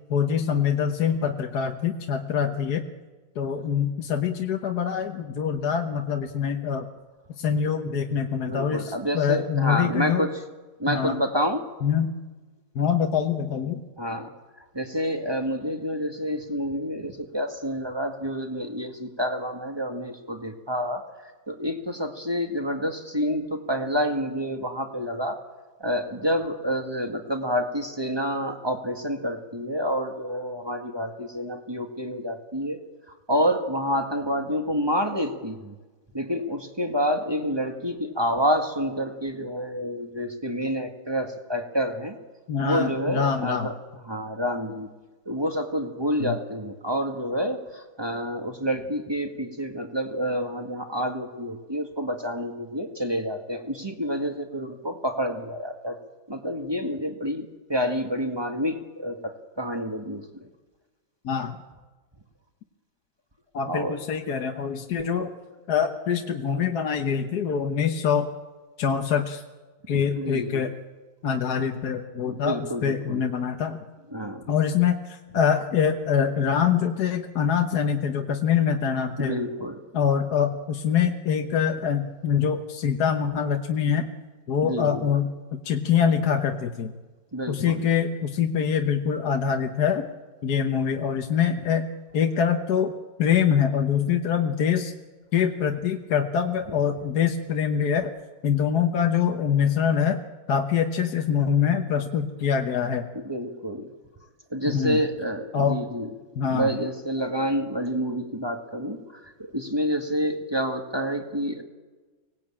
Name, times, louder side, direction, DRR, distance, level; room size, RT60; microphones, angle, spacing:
voice 1, 0.1-2.8 3.3-6.9 7.4-10.3 10.9-11.2 11.8-12.1 12.7-13.8 42.5-43.7 46.2-46.4 61.2-61.6 63.5-65.3 65.7-68.3 68.8-69.4 69.9-70.7 71.2-73.8 74.5-79.4 79.9-84.0 84.5-85.3 85.6-86.9 87.5-90.1 90.4-91.9 92.1-92.9 93.2-94.9 95.3-98.1 98.4-100.2 100.5-103.1 104.7-105.0 105.5-105.8 106.3-106.7, left 7 dB, 60° left, 4 dB, 1.6 m, -24 dB
voice 2, 8.5-10.3 10.8-11.6 14.0-14.3 14.7-21.0 21.5-25.4 25.8-32.8 33.3-35.7 36.1-42.2 42.6-43.7 44.0-44.9 45.2-56.0 56.3-60.2 63.7-63.9 69.9-70.7 72.3-73.2 74.1-74.5 79.2-79.8 84.6-85.1 87.3-87.8 103.1-103.9 104.5-106.1 106.4-111.6, equal, 15° right, 4 dB, 1.7 m, -28 dB
24.5 x 19.0 x 8.8 m, 1.3 s
omnidirectional pair, 2.0 m